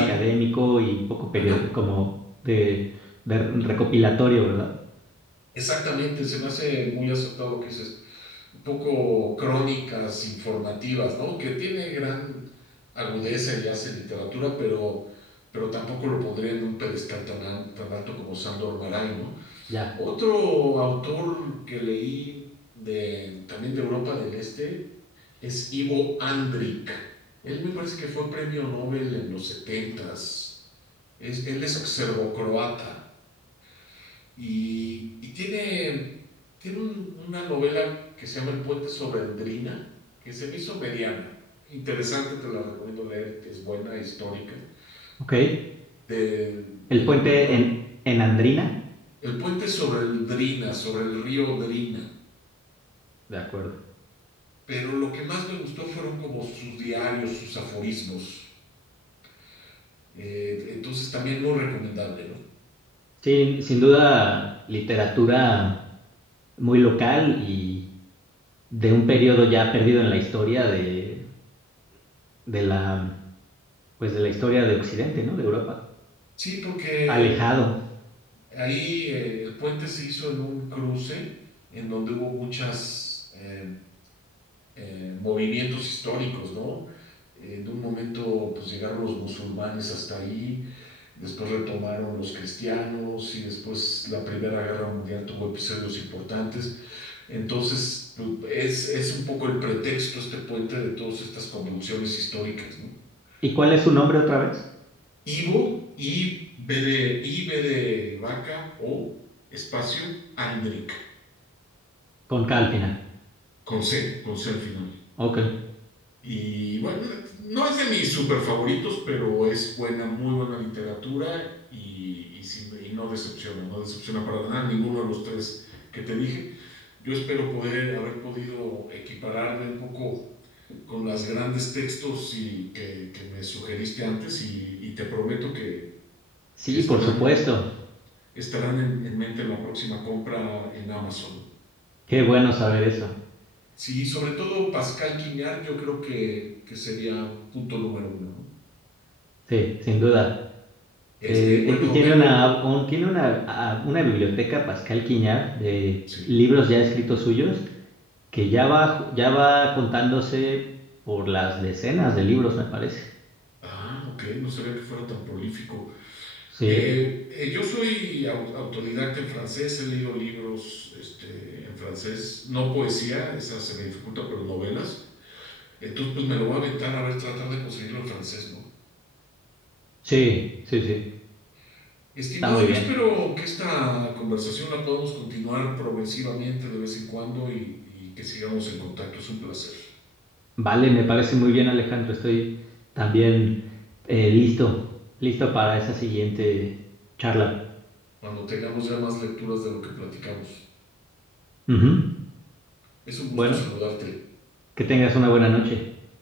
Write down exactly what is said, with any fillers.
académico y un poco periódico, como de, de recopilatorio, ¿verdad? Exactamente, se me hace muy acertado lo que dices. Un poco crónicas informativas, ¿no? Que tiene gran agudeza y hace literatura, pero, pero tampoco lo pondría en un pedestal tan, al- tan alto como Sándor Márai, ¿no? Ya. Otro autor que leí de, también de Europa del Este es Ivo Andrić. Él me parece que fue premio Nobel en los setentas. Es, él es serbocroata y, y tiene, tiene un- una novela que se llama El puente sobre Andrina, que se me hizo mediana. Interesante, te la recomiendo leer, es buena, histórica. Ok. De, El de, puente bueno, en, en Andrina. el puente sobre el Drina, sobre el río Drina. De acuerdo. Pero lo que más me gustó fueron como sus diarios, sus aforismos. Eh, entonces también muy recomendable, ¿no? Sí, sin duda, literatura muy local y de un periodo ya perdido en la historia de, de la, pues de la historia de Occidente, ¿no? De Europa. Sí, porque Alejado. ahí eh, el puente se hizo en un cruce en donde hubo muchas eh, eh, movimientos históricos, ¿no? En un momento pues llegaron los musulmanes hasta ahí, después retomaron los cristianos y después la Primera Guerra Mundial tuvo episodios importantes. Entonces pues, es, es un poco el pretexto este puente de todas estas convulsiones históricas, ¿no? ¿Y cuál es su nombre otra vez? Ivo, I, B de, I, B de vaca, O, espacio, Andric, Con K al final. con C, con C al final. Ok. Y bueno, no es de mis super favoritos, pero es buena, muy buena literatura y, y, sí- y no decepciona, no decepciona para nada ninguno de los tres que te dije. Yo espero poder haber podido equipararme un poco con los grandes textos y que, que me sugeriste antes y, y te prometo que, que Sí, por estarán, supuesto. estarán en, en mente en la próxima compra en Amazon. Qué bueno saber eso. Sí, sobre todo Pascal Quignard, yo creo que, que sería punto número uno, ¿no? Sí, sin duda. Este, Eh, y bueno, tiene Beto, una, un- tiene una, a- una biblioteca, Pascal Quiñar, de sí, libros ya escritos suyos, que ya va, ya va contándose por las decenas de libros, me parece. ah, ok, no sabía que fuera tan prolífico. Sí, Eh, eh, yo soy au- autodidacta en francés, he leído libros este, en francés, no poesía, esa se me dificulta, pero novelas. Entonces, pues me lo voy a aventar a ver, tratar de conseguirlo en francés, ¿no? sí, sí, sí. Está muy Estimado, yo bien. espero que esta conversación la podamos continuar progresivamente de vez en cuando y, y que sigamos en contacto. Es un placer. Vale, me parece muy bien, Alejandro. Estoy también eh, listo, listo para esa siguiente charla. Cuando tengamos ya más lecturas de lo que platicamos. Ujú. Es un gusto Bueno, saludarte. que tengas una buena noche.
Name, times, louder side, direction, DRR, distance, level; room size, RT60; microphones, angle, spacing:
voice 1, 0.0-2.1 2.4-2.8 3.3-4.7 19.7-19.9 45.3-45.5 46.9-47.7 48.1-48.7 53.3-53.7 63.2-65.7 66.6-67.8 68.7-71.2 72.5-73.1 74.0-75.7 77.1-77.7 103.4-104.5 112.3-112.9 115.2-115.5 136.6-137.6 142.1-143.1 149.5-150.3 151.3-156.0 156.3-157.6 158.3-160.6 161.1-163.0 166.5-166.8 180.0-181.0 182.4-182.8 190.6-192.5 193.0-193.5 194.1-194.8 195.2-196.7 197.2-197.5 201.7-202.0 203.3-203.6 204.8-205.8, equal, 10° right, -3 dB, 0.9 m, -20 dB
voice 2, 1.4-1.7 3.7-3.8 5.5-12.5 12.9-22.5 22.7-24.8 25.4-27.0 27.4-30.5 31.2-33.0 33.6-36.1 36.6-37.9 38.2-39.8 40.2-41.3 41.7-45.1 46.1-47.6 49.2-52.1 54.7-58.5 59.4-59.7 60.1-62.4 76.4-77.4 78.5-81.3 81.7-83.8 84.8-102.9 103.3-103.4 105.3-109.1 109.5-111.0 113.7-114.9 116.2-130.2 130.7-135.9 136.7-137.4 138.3-141.4 143.8-148.5 151.2-152.4 156.1-156.3 163.6-175.0 175.2-178.7 181.6-181.8 182.1-189.9 198.2-200.6 203.1-204.2, left 2 dB, 45° left, -2 dB, 2.6 m, -29 dB
9.7 x 6.5 x 2.5 m, 0.81 s
head